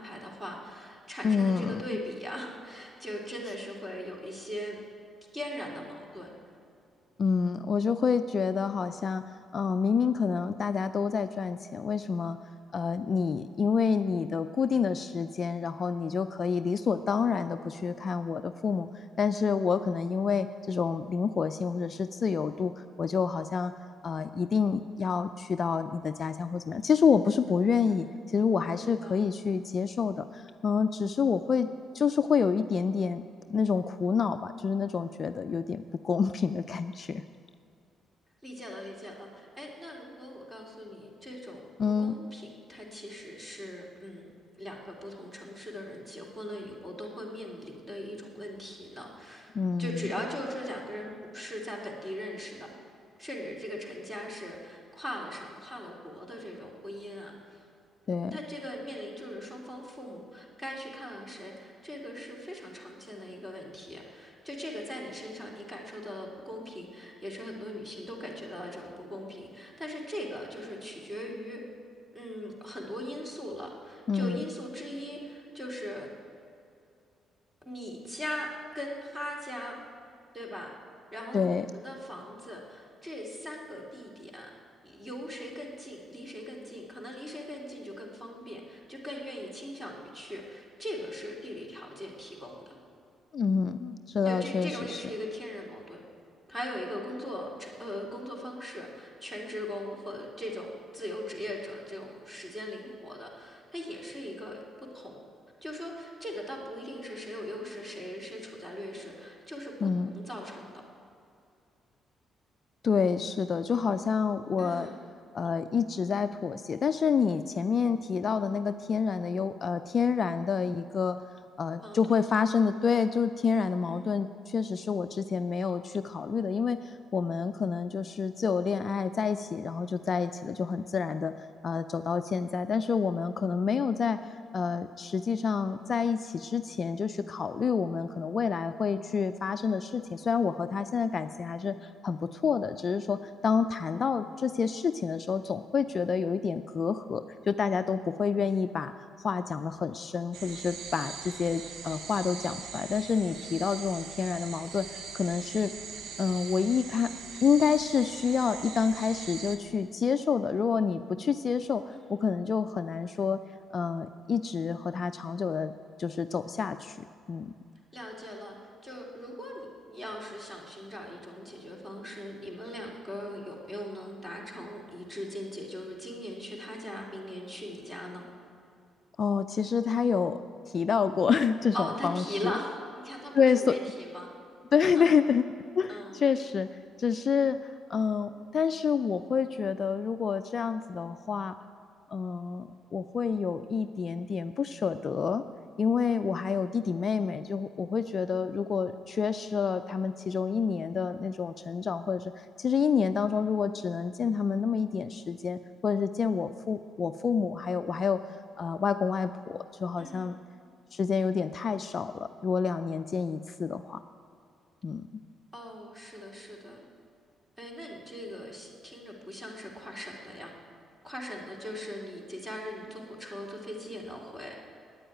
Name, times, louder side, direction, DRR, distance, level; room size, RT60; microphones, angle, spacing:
voice 1, 0.0-4.8 5.3-6.3 27.8-28.2 28.6-28.7 29.0-29.2 38.4-41.6 42.0-49.5 49.8-52.7 53.2-57.7 58.3-71.6 72.1-76.1 77.6-79.7 80.3-80.7 81.1-84.5 84.8-92.8 94.2-96.0 96.5-105.2 105.6-110.8 114.6-114.9 121.8-122.2 123.9-124.1 161.9-162.2 167.9-168.5 168.8-178.2 181.7-182.7 183.0-184.3 184.8-185.1 185.9-186.2 202.9-203.2 210.0-210.3 215.5-216.8 217.6-220.5 221.0-224.6, left 1 dB, 10° right, -1 dB, 2.9 m, -40 dB
voice 2, 1.2-1.8 7.2-12.4 12.7-23.7 24.0-31.7 31.9-33.2 33.5-37.2 41.8-42.2 49.5-50.1 58.1-58.4 74.1-74.4 81.3-81.6 93.3-95.0 109.8-110.2 112.8-114.9 115.3-121.2 121.6-134.2 134.5-148.9 149.2-155.7 156.2-157.1 157.4-163.4 163.7-165.7 166.0-167.5 179.2-180.4 180.7-182.5 183.3-183.8 184.7-185.4 185.8-186.7 187.0-191.6 192.1-195.4 195.8-208.2 208.6-210.4 210.9-214.0 214.8-215.1, left 6 dB, 50° left, 10 dB, 0.4 m, -28 dB
sound 1, 150.3-159.6, right 6 dB, 85° right, 0.9 m, -42 dB
9.5 x 8.7 x 9.2 m, 2.5 s
cardioid pair, 90°, 0 cm